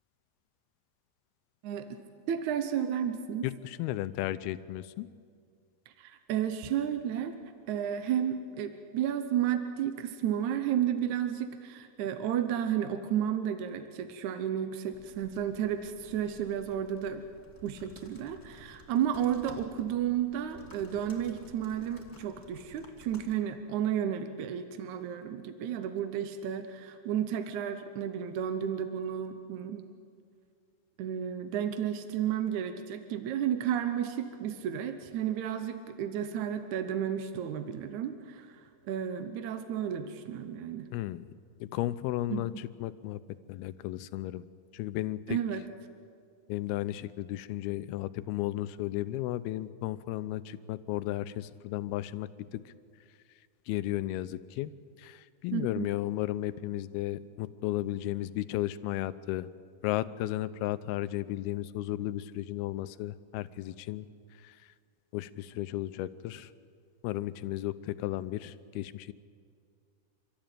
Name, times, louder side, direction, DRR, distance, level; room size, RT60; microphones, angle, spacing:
voice 1, 1.6-2.0 2.3-3.5 6.0-7.3 7.7-17.2 17.6-29.8 31.0-40.9 42.3-42.6 45.3-45.6 55.5-55.9, right 9 dB, 70° right, 8 dB, 1.9 m, -32 dB
voice 2, 3.4-5.1 40.9-41.3 41.6-43.2 43.5-44.5 44.7-45.4 46.5-52.7 53.7-54.7 55.0-59.5 59.8-64.1 64.4-64.6 65.1-66.5 67.0-69.1, left 15 dB, 85° left, 14 dB, 2.6 m, -34 dB
sound 1, 14.9-23.4, left 1 dB, 10° left, 1.3 m, -54 dB
30.0 x 13.5 x 9.1 m, 2.2 s
omnidirectional pair, 4.4 m